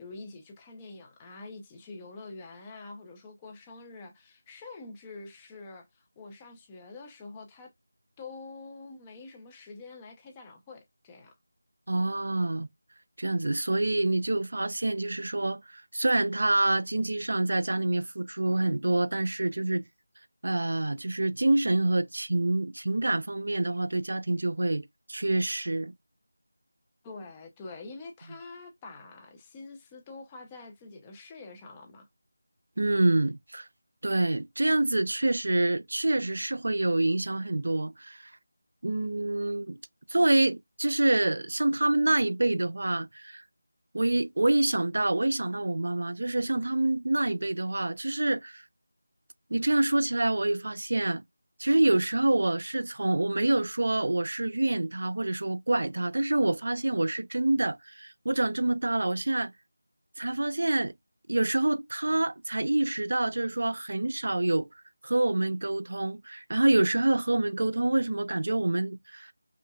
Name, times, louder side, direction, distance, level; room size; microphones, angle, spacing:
voice 1, 0.0-7.7 8.2-11.3 27.0-32.1, left 3 dB, 15° left, 0.7 m, -46 dB
voice 2, 11.9-12.7 13.2-19.8 20.4-25.9 32.8-33.7 34.0-38.3 38.8-39.8 40.1-43.4 43.9-48.6 49.5-51.2 51.6-59.5 60.2-60.9 61.3-64.7 65.0-69.3, right 2 dB, 65° right, 0.4 m, -27 dB
5.3 x 2.4 x 2.3 m
figure-of-eight pair, 170°, 0 cm